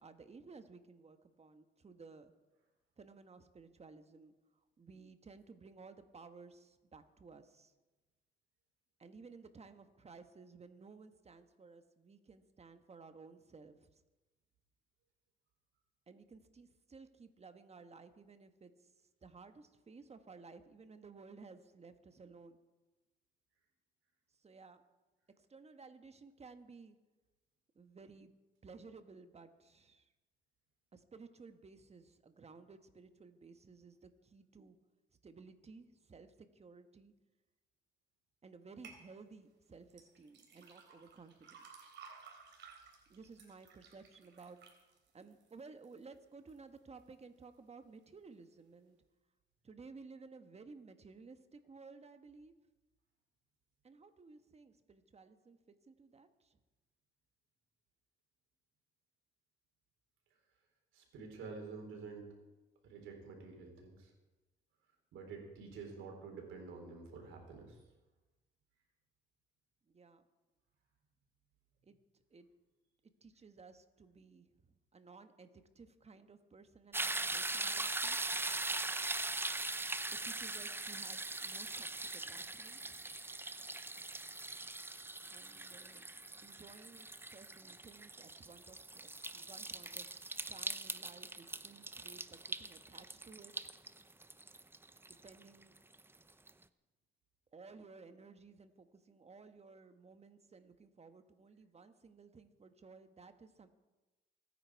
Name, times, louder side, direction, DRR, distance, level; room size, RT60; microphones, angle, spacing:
voice 1, 0.0-2.3 3.0-4.3 4.8-7.7 9.0-14.0 16.1-18.9 19.2-22.6 24.4-24.8 25.4-27.0 27.7-28.3 28.6-30.1 30.9-34.8 35.2-37.1 38.4-41.8 43.1-44.9 45.1-49.0 49.6-52.5 53.8-56.6 69.9-70.2 71.8-72.0 72.3-72.5 73.2-78.2 80.1-83.1 85.3-86.1 86.4-93.7 95.1-95.8 97.5-103.7, right 4 dB, 30° right, 9 dB, 1.4 m, -56 dB
sound 1, 38.8-39.0 39.9-46.0 46.5-47.0 47.5-47.6, right 6 dB, 65° right, 3.4 m, -57 dB
voice 2, 60.9-62.3 62.8-64.1 65.1-67.8, right 4 dB, 85° right, 3 dB, 4.0 m, -49 dB
sound 2, 76.9-96.0 96.5-96.6, right 2 dB, 10° right, 0.6 m, -41 dB
25.5 x 9.6 x 4.7 m, 1.1 s
cardioid pair, 90°, 20 cm